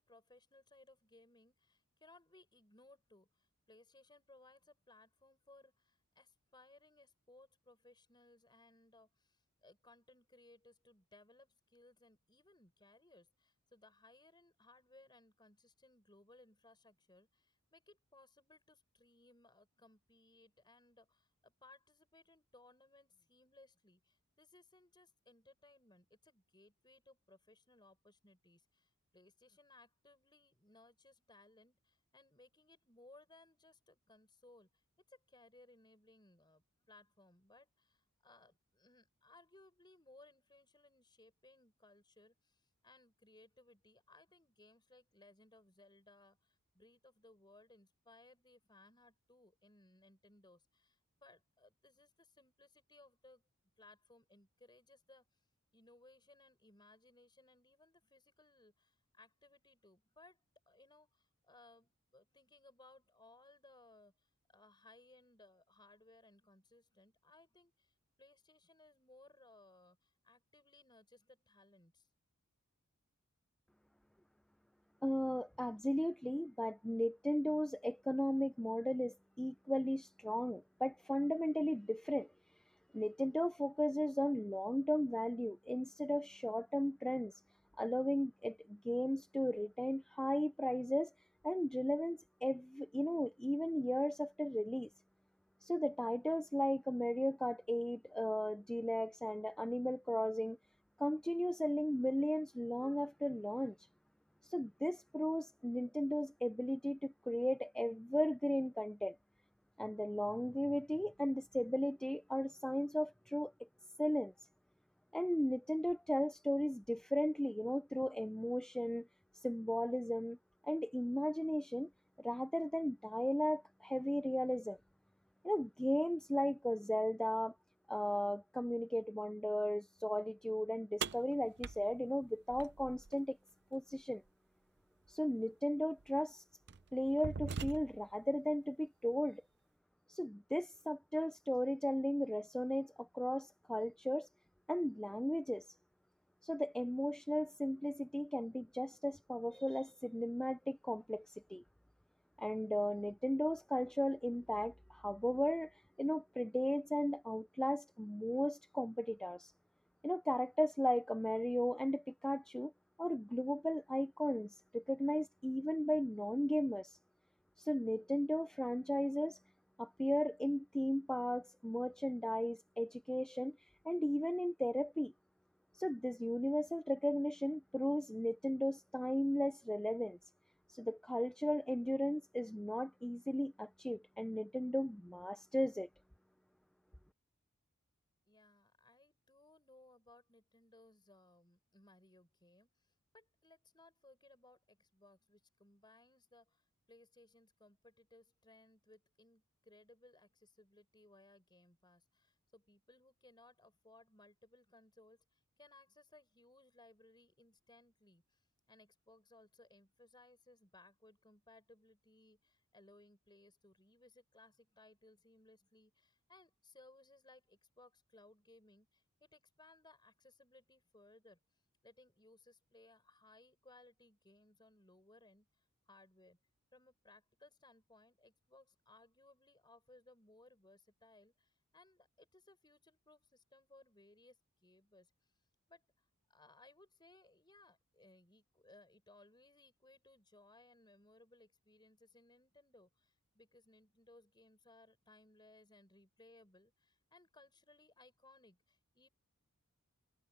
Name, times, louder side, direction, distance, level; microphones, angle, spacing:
voice 1, 0.0-34.8 35.1-53.4 53.8-55.3 55.7-60.4 60.7-64.1 64.5-67.9 68.2-72.1 188.3-192.7 193.1-208.4 208.7-221.4 221.8-225.5 225.9-226.4 226.7-235.1 235.7-235.8 236.3-249.1, left 2 dB, 20° left, 7.0 m, -64 dB
voice 2, 75.0-82.3 82.9-87.3 87.8-91.1 91.4-94.9 95.6-100.6 101.0-103.9 104.4-109.2 109.8-113.5 114.0-114.3 115.1-119.1 119.4-120.4 120.7-121.9 122.2-124.8 125.4-127.5 127.9-133.4 133.7-134.2 135.1-136.4 136.9-139.4 140.1-144.3 144.7-145.7 146.4-151.6 152.4-155.7 156.0-159.5 160.0-162.7 163.0-167.0 167.6-169.4 169.8-173.6 173.8-175.1 175.7-180.2 180.7-185.9, equal, 5° left, 0.5 m, -36 dB
sound 1, 131.0-133.2 135.1-135.2 136.0-136.2 136.7-138.2, right 5 dB, 50° right, 0.7 m, -43 dB
head